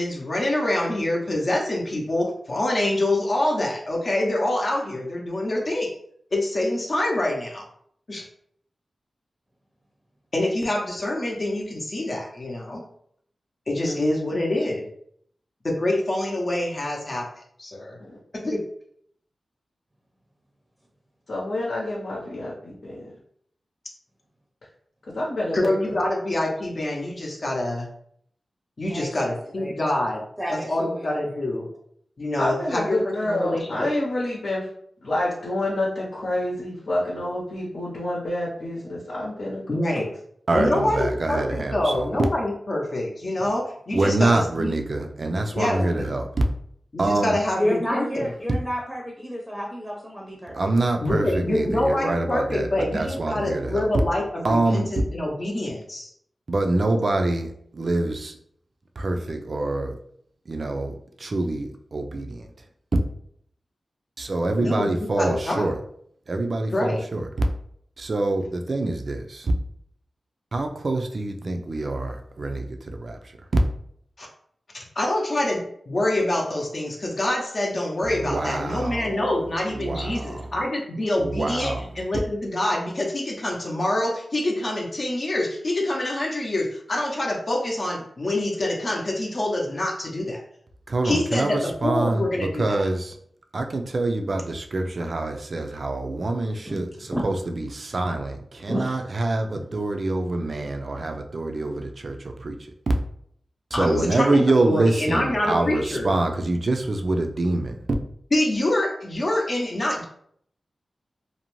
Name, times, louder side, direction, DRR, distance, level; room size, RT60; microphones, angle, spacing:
voice 1, 0.0-5.9 6.3-7.6 8.1-8.2 10.3-12.8 13.7-14.9 15.6-17.3 17.6-18.0 18.4-18.6 25.5-27.9 28.8-30.2 30.5-31.7 32.2-33.9 39.7-40.1 40.5-44.7 45.5-46.0 46.9-48.3 51.0-56.1 64.6-65.7 66.7-67.0 74.2-74.3 75.0-90.4 91.0-91.6 91.8-92.9 103.7-106.1 108.3-110.0, left 1 dB, 50° left, -1 dB, 0.6 m, -26 dB
voice 2, 13.8-14.4 18.0-18.2 21.3-23.1 25.1-26.0 32.4-34.6 35.0-39.7 40.0-40.1, left 1 dB, 80° left, -6 dB, 0.8 m, -28 dB
voice 3, 28.9-29.9 30.4-31.1 47.6-50.7 96.6-96.8 97.1-97.2 98.7-98.9 99.7-99.8, equal, 10° right, -1 dB, 0.6 m, -30 dB
voice 4, 40.5-42.1 43.9-46.4 47.0-47.3 50.5-52.7 52.9-53.8 54.4-54.9 56.5-58.3 59.0-60.0 60.5-60.9 61.2-62.5 64.2-65.8 66.3-67.2 68.0-69.5 70.5-73.2 78.3-79.3 79.8-80.5 81.2-81.9 90.9-93.1 93.5-96.9 97.2-102.6 103.8-107.7, right 2 dB, 55° right, 5 dB, 0.4 m, -25 dB
2.6 x 2.0 x 3.0 m, 0.67 s
cardioid pair, 65°, 0 cm